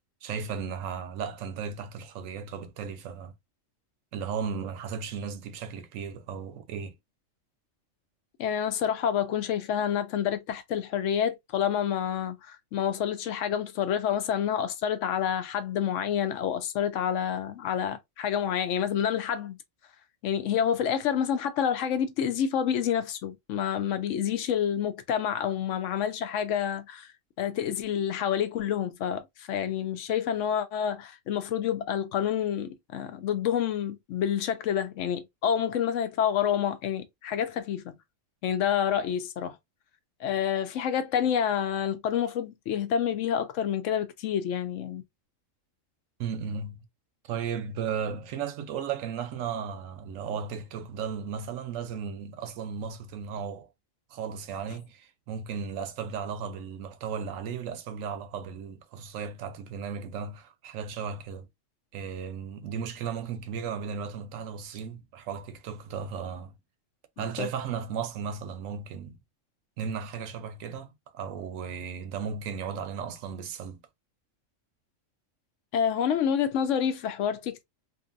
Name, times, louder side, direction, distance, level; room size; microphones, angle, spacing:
voice 1, 0.2-3.3 4.1-6.9 46.2-46.8 47.2-53.7 54.1-61.5 61.9-66.5 67.2-69.2 69.8-73.8, right 6 dB, 80° right, 1.0 m, -35 dB
voice 2, 8.4-19.6 20.2-27.1 27.4-37.9 38.4-39.6 40.2-45.0 67.4-67.5 75.7-77.6, left 9 dB, 75° left, 0.9 m, -28 dB
2.7 x 2.5 x 2.5 m
omnidirectional pair, 1.3 m